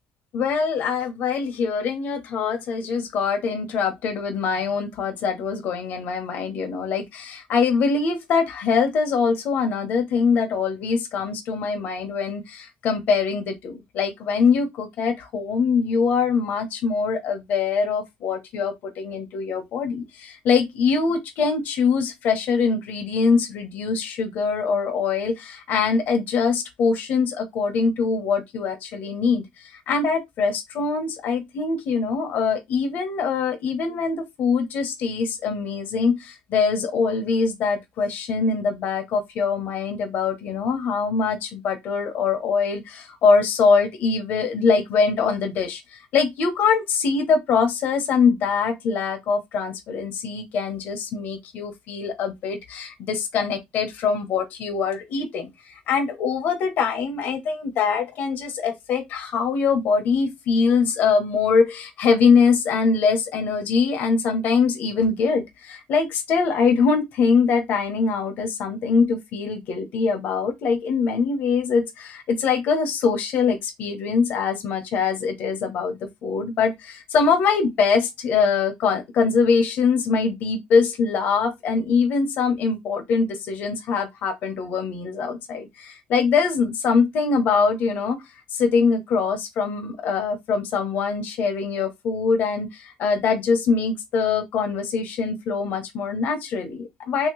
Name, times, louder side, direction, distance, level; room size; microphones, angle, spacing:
voice 1, 0.3-88.2 88.5-97.3, left 5 dB, 65° left, 0.8 m, -23 dB
3.0 x 2.8 x 3.1 m
cardioid pair, 105°, 3 cm